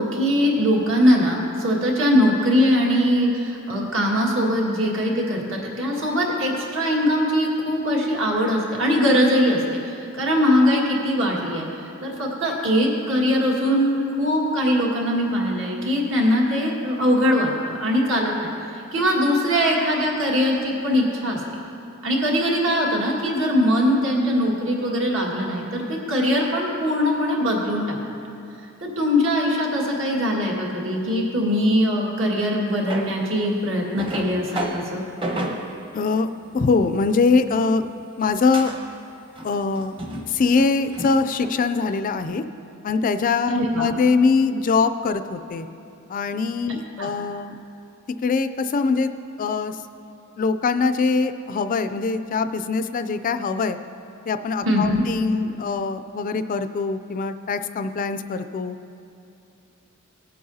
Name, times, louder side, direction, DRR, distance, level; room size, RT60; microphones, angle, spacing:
voice 1, 0.0-18.5 18.9-21.4 22.0-28.0 28.8-35.0 43.5-43.9 47.0-47.1 54.7-55.0, equal, 65° right, -2 dB, 1.8 m, -21 dB
sound 1, 32.9-33.1 34.0-34.8 35.2-35.6 36.4-36.7 37.3-37.9 38.2-38.3 38.5-38.8 39.4-40.3 40.6-41.6, right 1 dB, 25° right, 1.0 m, -31 dB
voice 2, 35.9-36.3 36.5-37.8 38.2-38.7 39.4-40.0 40.3-42.4 42.8-45.7 46.1-47.6 48.2-49.1 49.4-49.8 50.4-53.8 54.3-58.8, left 4 dB, 40° left, 10 dB, 0.3 m, -22 dB
18.0 x 8.6 x 2.8 m, 2.7 s
head